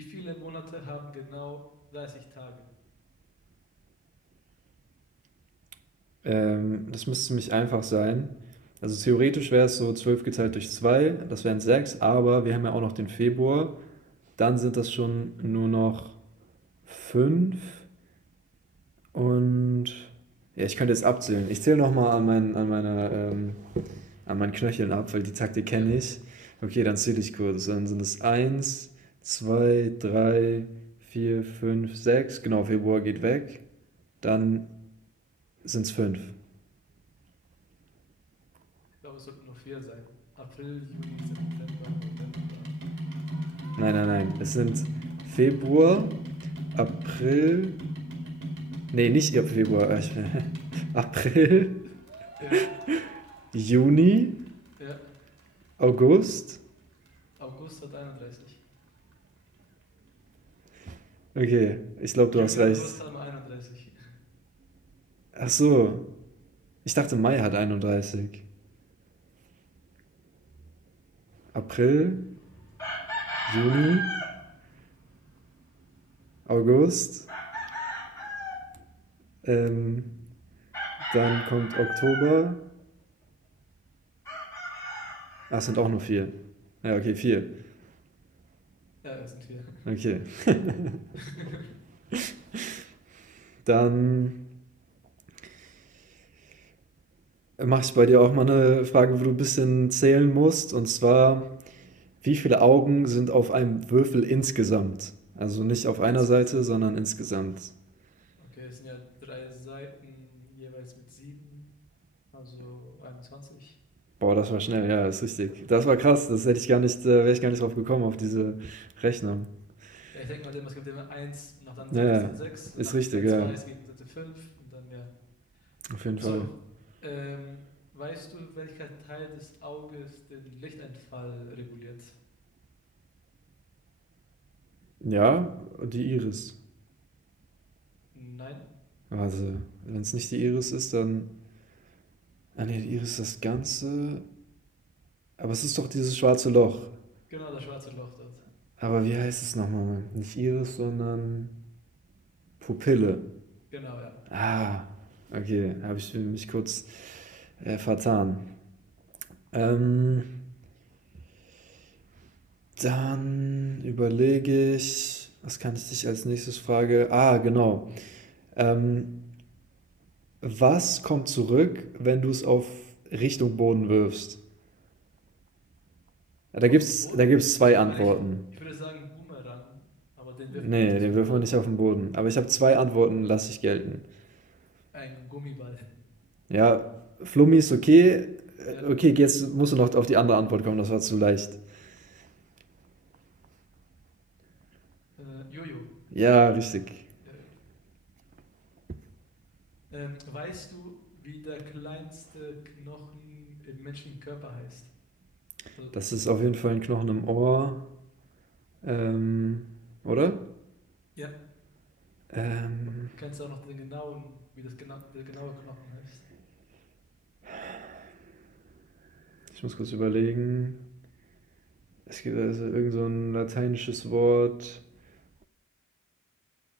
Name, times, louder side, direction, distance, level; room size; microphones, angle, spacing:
voice 1, 0.0-1.6 1.9-2.7 25.7-26.1 39.0-40.1 40.4-41.3 41.6-42.7 52.4-52.6 54.8-55.0 57.4-58.6 62.3-64.2 89.0-89.9 91.1-91.7 92.7-92.9 106.0-106.6 108.4-111.7 112.3-113.8 120.1-125.1 126.2-126.5 127.0-127.6 127.9-132.1 138.1-138.6 147.3-148.3 153.7-154.1 176.8-177.2 177.6-178.1 178.6-179.9 180.2-181.6 184.9-186.1 188.7-188.8 195.2-195.9 197.2-197.5 199.9-204.8 205.8-206.3 211.2-211.3 212.9-216.2, left 1 dB, 40° left, 1.6 m, -42 dB
voice 2, 6.2-8.3 8.8-13.8 14.4-16.1 16.9-17.8 19.1-20.1 20.6-28.9 29.3-30.7 31.1-33.5 34.2-34.7 35.6-36.3 43.8-44.8 45.3-46.2 46.7-47.7 48.9-51.8 52.5-53.2 53.5-54.4 55.8-56.6 60.8-61.0 61.4-62.8 65.4-66.0 66.9-68.3 71.5-72.3 73.5-74.1 76.5-77.2 79.4-80.1 81.1-82.6 85.5-86.3 86.8-87.5 89.9-91.0 92.1-92.8 93.7-94.4 97.6-101.5 102.2-107.7 114.2-119.5 119.9-120.1 121.9-122.3 122.8-123.5 125.9-126.4 135.0-136.5 139.1-141.3 142.6-144.2 145.4-146.9 148.8-151.5 152.6-153.2 154.3-154.9 155.3-158.4 159.5-160.3 162.8-168.2 168.6-169.1 170.4-172.8 173.1-174.3 176.5-178.4 180.6-184.0 186.5-186.9 187.2-188.3 188.6-191.5 196.2-196.9 206.0-207.8 208.8-209.7 210.0-210.4 212.3-213.1 217.5-218.1 219.6-220.8 222.1-224.8, right 3 dB, 35° right, 0.4 m, -24 dB
sound 1, 40.9-51.2 52.1-54.2 54.5-55.4 55.9-56.0 56.2-56.3 56.5-56.6 57.1-57.2 57.4-57.5, equal, 50° right, 2.1 m, -35 dB
Chicken rooster, 72.8-74.3 77.3-78.6 80.7-82.3 84.2-85.8, equal, 15° left, 2.3 m, -34 dB
8.3 x 7.0 x 6.0 m
head